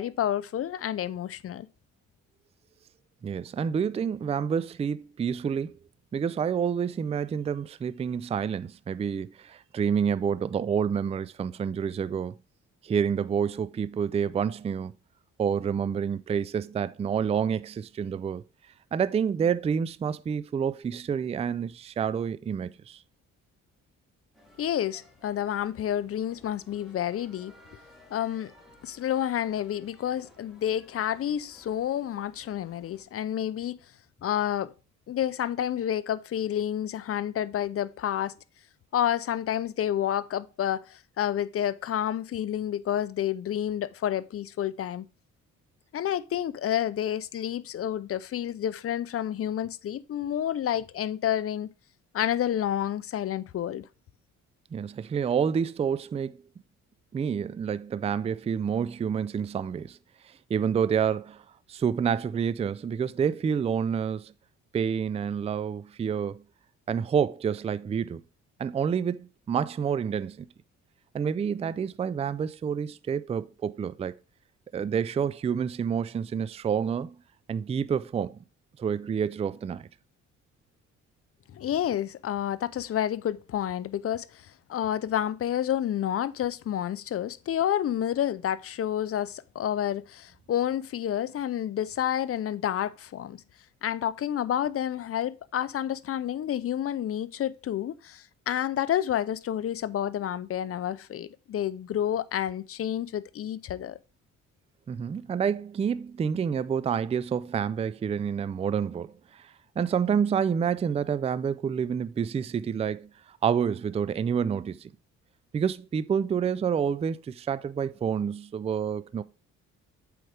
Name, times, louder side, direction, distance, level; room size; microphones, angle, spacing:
voice 1, 0.0-1.7 24.6-27.5 28.1-28.5 28.8-33.8 34.2-34.7 35.1-38.3 38.9-45.1 45.9-51.7 52.1-53.9 81.5-93.4 93.8-104.0, left 10 dB, 50° left, 0.5 m, -29 dB
voice 2, 3.2-5.8 6.1-12.3 12.8-14.9 15.4-18.4 18.9-23.0 54.7-56.4 57.1-60.0 60.5-61.4 61.7-64.3 64.7-66.4 66.9-68.2 68.6-70.5 71.1-74.1 74.7-77.2 77.5-78.4 78.8-79.9 104.9-114.9 115.5-119.2, right 7 dB, 20° right, 0.3 m, -28 dB
sound 1, 24.3-33.0, left 1 dB, ahead, 2.9 m, -57 dB
7.8 x 5.0 x 3.3 m
cardioid pair, 90°, 30 cm